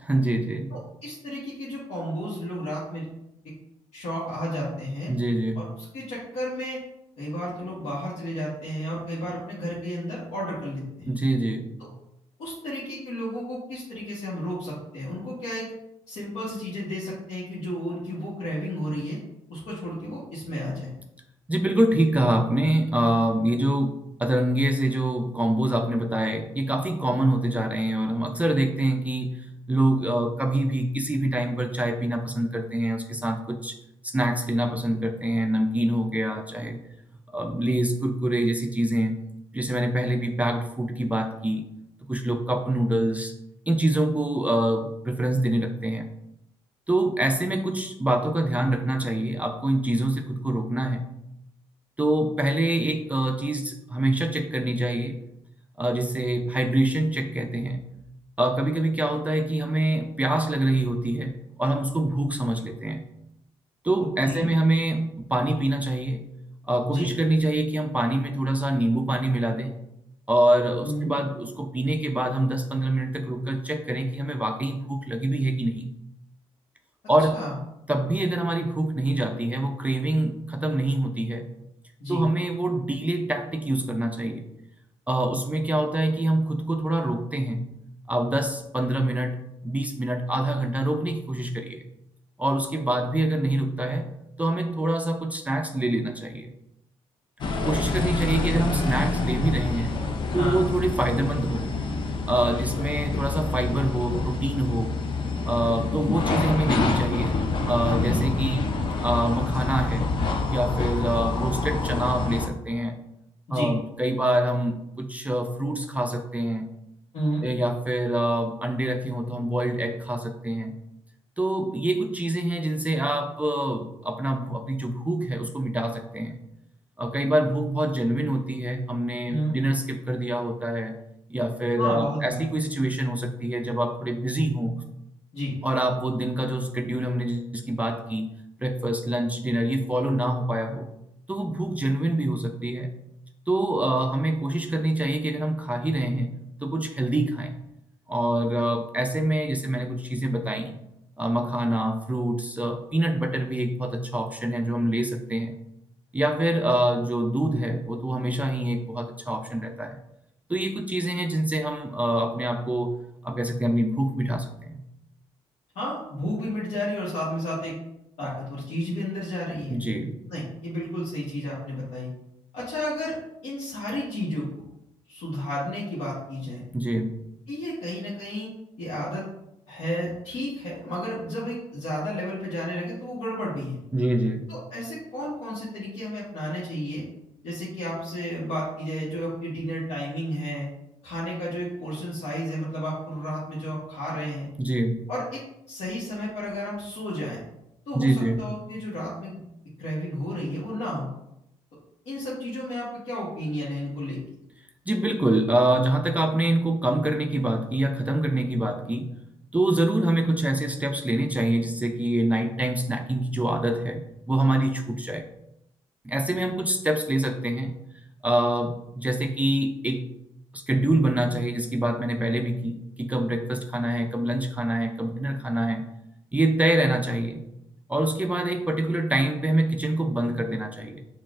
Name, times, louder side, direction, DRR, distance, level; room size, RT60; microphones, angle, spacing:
voice 1, 0.1-0.8 5.1-5.7 11.1-11.8 21.5-33.8 34.0-36.8 37.3-39.2 39.5-41.6 42.1-43.4 43.7-46.1 46.9-51.1 52.0-55.2 55.8-57.8 58.4-61.3 61.6-63.0 63.8-66.3 66.7-69.7 70.3-75.9 77.1-77.4 77.9-81.5 82.1-84.5 85.1-87.6 88.1-89.4 89.6-91.8 92.4-96.5 97.6-99.9 100.3-101.7 102.3-105.0 105.4-107.4 107.6-108.7 109.0-110.1 110.5-113.0 113.5-116.7 117.4-120.8 121.4-126.4 127.0-131.0 131.3-134.7 135.6-138.3 138.6-140.9 141.3-142.9 143.5-146.3 146.6-147.5 148.1-150.8 151.2-155.5 156.1-160.0 160.5-163.0 163.2-164.8 169.7-170.2 176.7-177.3 183.9-184.5 194.6-195.1 197.9-198.5 204.9-209.2 209.5-215.3 216.0-217.7 218.2-220.1 220.5-225.9 226.3-227.4 227.9-231.0, right 1 dB, 15° right, 5 dB, 0.3 m, -25 dB
voice 2, 0.7-3.1 3.9-5.1 5.5-5.7 5.9-6.8 7.2-11.1 12.4-15.7 16.1-19.2 19.5-20.9 64.2-64.5 66.9-67.1 70.8-71.1 77.3-77.5 82.0-82.2 98.0-98.1 98.5-98.7 100.4-100.6 113.5-113.7 117.1-117.4 129.3-129.5 131.8-132.4 135.3-135.5 165.7-167.7 168.2-169.8 170.3-172.1 172.5-173.2 173.4-174.6 175.1-176.6 177.5-178.5 178.8-179.2 179.7-183.8 184.5-187.0 187.4-190.7 191.0-194.5 195.1-195.4 195.7-197.4 197.9-199.4 199.8-201.1 202.0-204.2, equal, 75° left, -7 dB, 1.1 m, -32 dB
sound 1, 97.4-112.5, left 3 dB, 50° left, 0.5 m, -27 dB
5.6 x 2.3 x 2.4 m, 0.83 s
cardioid pair, 90°, 11 cm